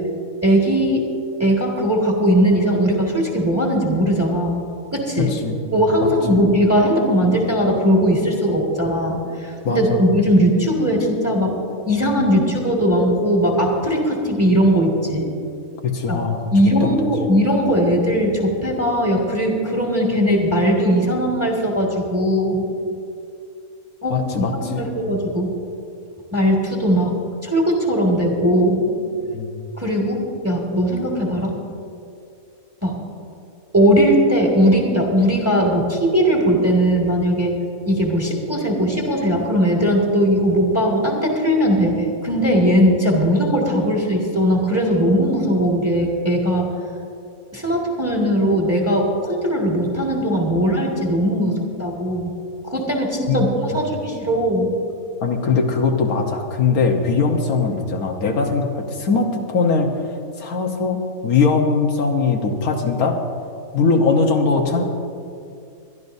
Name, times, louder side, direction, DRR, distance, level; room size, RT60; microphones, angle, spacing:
voice 1, 0.4-1.1 1.4-4.6 4.9-5.3 5.7-11.6 11.8-15.3 16.1-16.2 16.5-22.7 24.0-25.5 26.3-27.1 27.4-28.9 29.8-31.6 32.8-33.0 33.7-37.5 37.9-46.7 47.5-52.3 52.6-54.7, equal, 10° right, -2 dB, 1.9 m, -19 dB
voice 2, 5.2-5.6 6.3-6.4 9.6-10.0 15.8-16.4 16.8-17.0 24.1-24.9 29.3-29.5 53.3-53.4 53.7-53.8 55.2-59.9 60.4-63.2 63.7-64.8, left 4 dB, 75° left, 2 dB, 1.5 m, -20 dB
22.0 x 12.0 x 2.7 m, 2.4 s
omnidirectional pair, 1.5 m